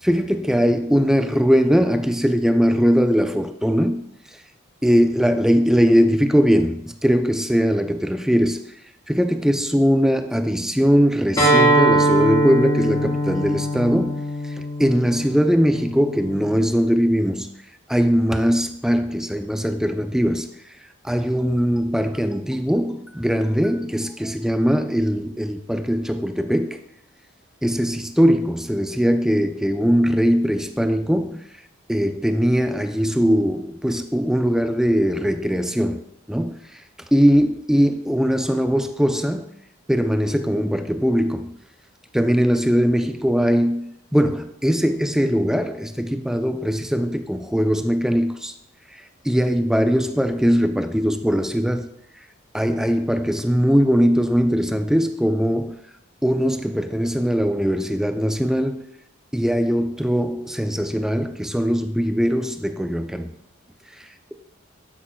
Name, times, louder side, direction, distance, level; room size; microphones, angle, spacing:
voice 1, 0.0-4.0 4.3-4.4 4.8-8.7 9.1-17.5 17.9-20.5 21.0-26.8 27.6-31.4 31.9-36.0 36.3-36.8 37.1-39.5 39.9-41.5 42.1-48.5 48.9-51.9 52.5-55.7 56.2-58.9 59.3-63.3 64.0-64.3, equal, 5° right, 0.4 m, -20 dB
Acoustic guitar, 11.4-16.6, right 1 dB, 20° left, 4.1 m, -21 dB
12.0 x 10.0 x 2.3 m
head